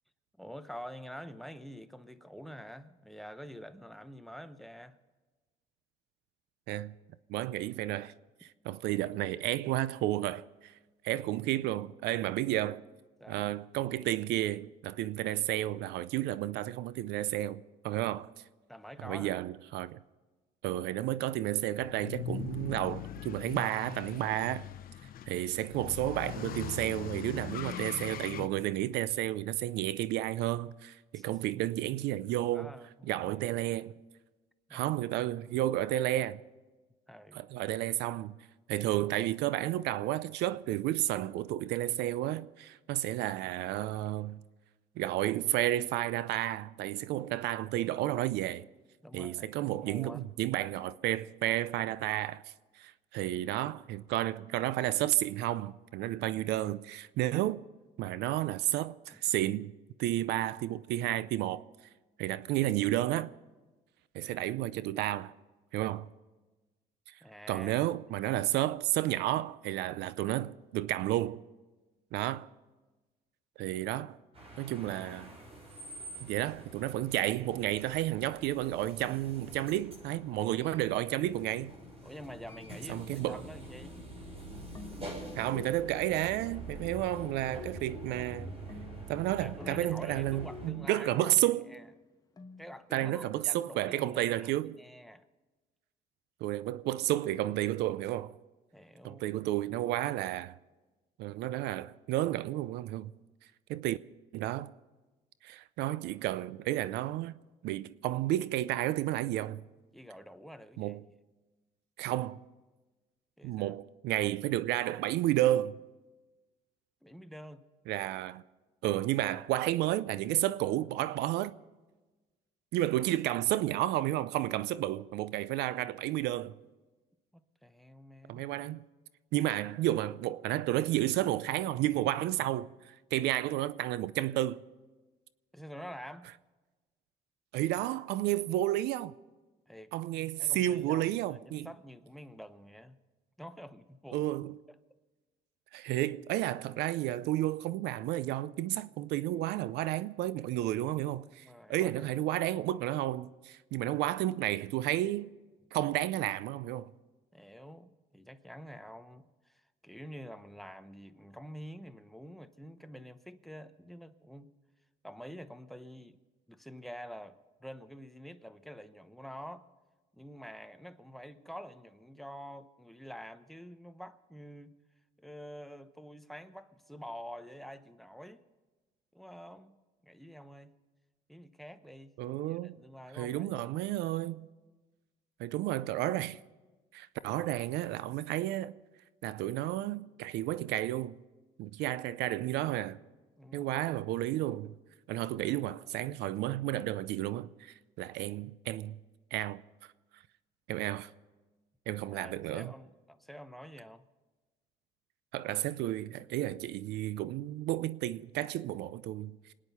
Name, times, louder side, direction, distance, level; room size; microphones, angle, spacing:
voice 1, 0.4-5.0 13.2-13.5 18.7-19.4 31.1-31.4 32.4-33.4 34.7-35.0 37.1-37.4 49.0-50.2 59.1-59.2 67.2-67.8 68.1-68.4 73.8-74.0 82.0-84.0 89.4-91.9 92.6-95.3 98.7-99.2 109.9-111.1 113.4-113.8 117.0-117.7 127.3-128.5 135.5-136.3 139.7-139.9 140.4-143.0 143.4-144.3 151.4-152.0 157.3-164.5 165.0-166.2 166.5-169.7 170.1-174.8 175.2-178.4 179.1-179.8 180.0-180.8 181.3-182.1 182.5-183.8 193.4-193.9 202.1-204.0, equal, ahead, 0.9 m, -48 dB
voice 2, 7.3-8.1 8.6-10.7 11.0-12.8 13.3-18.3 19.0-20.0 20.6-24.7 25.3-32.7 33.1-33.9 34.7-36.4 37.3-38.4 38.7-44.4 45.0-48.7 49.1-52.4 52.8-57.6 58.0-59.7 60.0-61.6 62.2-63.3 64.1-65.3 65.7-66.1 67.5-71.4 72.1-72.5 73.6-74.2 74.6-75.3 76.2-81.7 82.9-83.4 85.4-88.5 89.1-91.6 92.9-94.8 96.4-98.3 99.0-100.6 101.2-103.1 103.7-104.0 104.3-104.7 105.4-107.3 107.6-109.6 110.8-111.0 112.0-112.4 113.4-115.8 117.9-118.4 118.8-121.5 122.7-126.6 128.3-128.9 129.3-134.6 137.5-139.1 139.9-141.7 144.1-144.5 145.7-155.3 155.7-156.9 182.2-182.8 183.1-184.5 185.4-186.4 186.9-188.8 189.2-191.2 191.6-193.0 193.5-194.7 195.1-199.0 199.3-199.6 200.7-201.1 201.9-202.7 205.3-209.5, right 15 dB, 85° right, 0.5 m, -32 dB
sound 1, 21.8-28.5, left 10 dB, 60° left, 0.9 m, -41 dB
sound 2, 74.3-90.7, right 2 dB, 35° right, 6.1 m, -46 dB
sound 3, 83.9-84.2 84.5-86.3 87.2-89.3 89.6-91.1 91.6-92.0 92.4-94.3, left 5 dB, 20° left, 1.1 m, -51 dB
25.5 x 10.0 x 5.6 m
cardioid pair, 110°, 17 cm